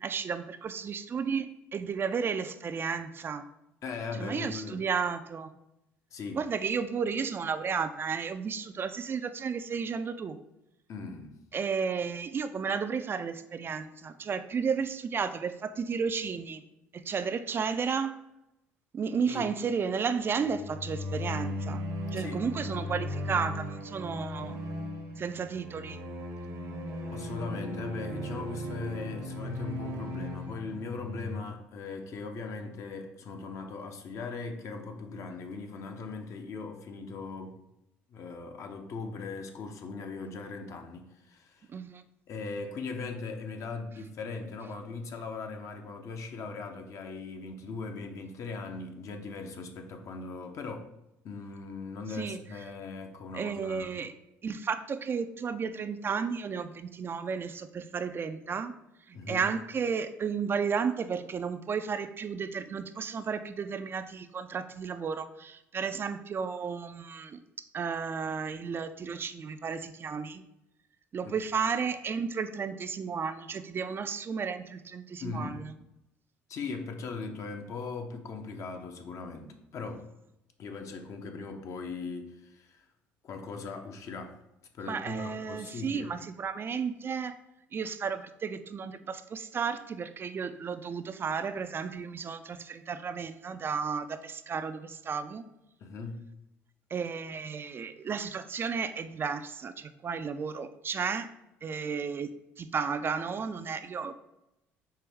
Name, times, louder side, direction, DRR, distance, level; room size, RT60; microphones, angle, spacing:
voice 1, 0.0-1.5 1.7-3.5 4.2-5.5 6.3-10.4 11.5-16.6 16.9-18.2 18.9-21.8 22.1-24.6 25.2-26.0 41.7-42.0 52.1-52.4 53.3-54.1 54.4-58.7 59.1-67.4 67.7-70.4 71.1-75.7 84.9-87.3 87.7-95.4 96.9-101.3 101.6-102.3 102.6-104.2, right 6 dB, 35° right, 10 dB, 0.3 m, -33 dB
voice 2, 3.8-4.8 6.1-6.5 10.9-11.4 19.3-19.5 22.1-22.4 27.1-37.6 38.1-41.7 42.3-50.9 51.2-54.0 59.1-59.5 71.2-71.3 75.2-75.6 76.5-80.1 80.6-82.8 83.2-84.4 84.7-86.1 95.8-96.2, left 4 dB, 55° left, 5 dB, 0.7 m, -39 dB
sound 1, 20.4-31.4, left 1 dB, 70° right, 0.9 m, -37 dB
4.6 x 3.0 x 3.4 m, 0.88 s
hypercardioid pair, 70°, 6 cm